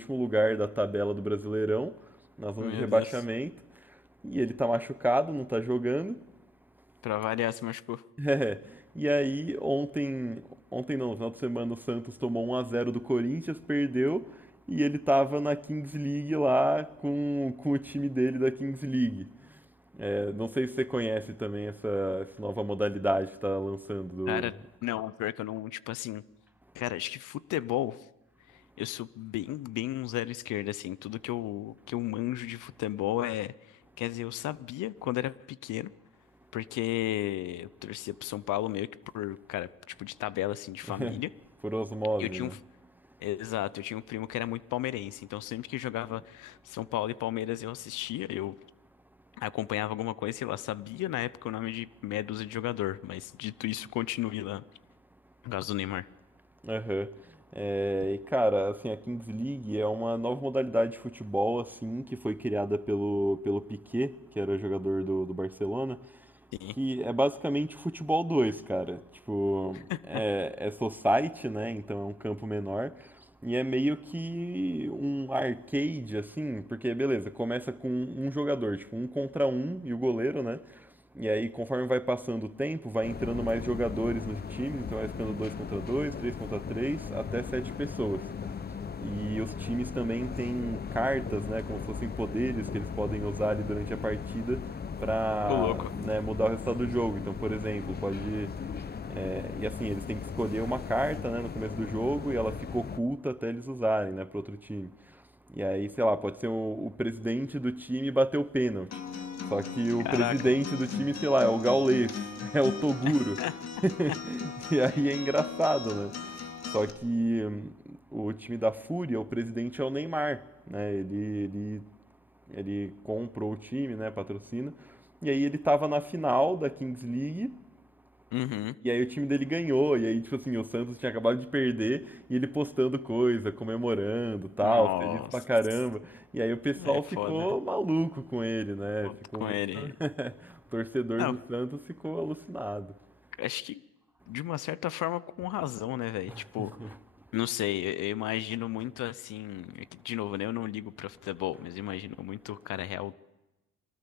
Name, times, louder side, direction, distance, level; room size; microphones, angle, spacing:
voice 1, 0.0-1.9 2.4-3.5 4.2-6.2 8.2-8.6 8.9-10.4 10.7-14.2 14.7-19.2 20.0-24.5 41.0-41.2 41.6-42.5 56.7-57.1 57.6-63.6 63.9-66.0 66.8-69.0 69.3-72.9 73.4-80.6 81.2-88.3 89.0-94.7 95.0-98.5 99.1-104.9 105.6-108.9 109.5-112.2 112.5-113.4 113.8-116.1 116.7-117.7 118.1-120.4 120.7-121.8 122.5-124.7 125.2-127.5 128.8-136.0 136.3-140.3 140.7-142.9 146.3-147.0, right 1 dB, 5° right, 0.7 m, -30 dB
voice 2, 2.6-3.1 7.0-8.0 24.3-26.2 26.7-28.1 28.8-35.9 36.5-41.3 42.2-42.5 43.2-48.6 49.4-54.6 55.4-56.1 66.6-66.8 69.9-70.2 95.5-95.9 110.0-110.4 113.0-113.5 128.3-128.8 134.6-135.3 136.7-137.5 139.0-140.0 141.2-141.4 143.4-143.8 144.3-146.9 147.3-153.1, left 15 dB, 80° left, 0.7 m, -33 dB
sound 1, 83.0-103.0, left 6 dB, 30° left, 0.9 m, -38 dB
Acoustic guitar, 108.9-116.9, left 5 dB, 60° left, 2.8 m, -38 dB
23.0 x 19.0 x 7.1 m
cardioid pair, 90°, 30 cm